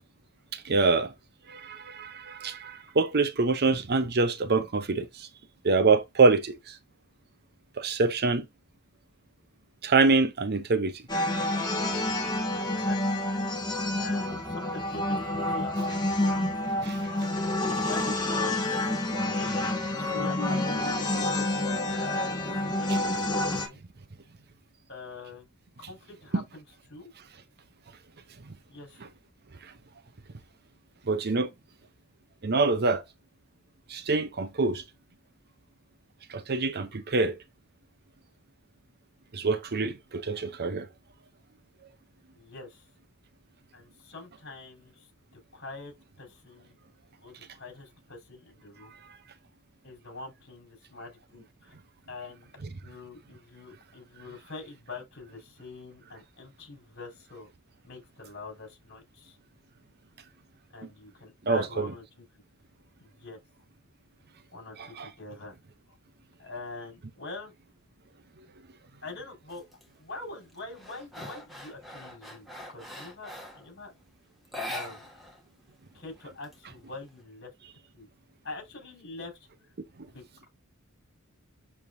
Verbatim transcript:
Yeah, workplace promotions aren't just about confidence, they're about politics, perception, timing, and integrity. And some employment promotions combine performance, fairness, and respect. Uh, Conflict happens too. Yes. But you know, in all of that, staying composed, strategic, and prepared is what truly protects your career. Yes. And sometimes the quiet person or the quietest person in the room is the one playing the smart game. And if you if you if you refer it back to the saying, an empty vessel makes the loudest noise. And you can That was add one or Collins. two to, yes, one or two together. And well, I don't know, but why was why why why did you actually leave? Because I never I never um cared to ask you why you left the place. I actually left bec-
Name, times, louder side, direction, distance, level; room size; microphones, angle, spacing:
voice 1, 0.5-1.1 1.5-5.3 5.6-6.5 7.8-8.4 9.8-10.9 16.9-17.0 26.3-26.4 31.1-31.5 32.4-33.0 33.9-34.8 36.3-37.3 39.3-40.9 61.5-61.9 65.0-65.1, right 3 dB, 45° right, 0.7 m, -25 dB
Ambient Acoustic Loop A, 11.1-23.7, left 1 dB, 20° left, 2.0 m, -28 dB
voice 2, 12.6-13.2 14.0-16.9 17.7-20.8 21.8-23.8 24.9-25.5 25.8-27.1 28.7-29.0 42.3-42.9 43.7-45.1 45.5-46.8 47.2-49.0 49.8-51.8 52.1-57.5 57.8-59.4 60.7-62.2 63.0-63.4 64.5-65.6 66.4-67.5 69.0-69.6 70.0-73.9 74.7-75.1 75.9-77.5 77.9-78.1 78.4-79.3 80.0-80.5, left 3 dB, 50° left, 5.0 m, -44 dB
sound 1, 69.5-69.8 70.3-73.7 74.4-75.4 75.7-75.8 76.1-77.1, left 1 dB, ahead, 1.9 m, -42 dB
11.0 x 3.6 x 2.7 m
head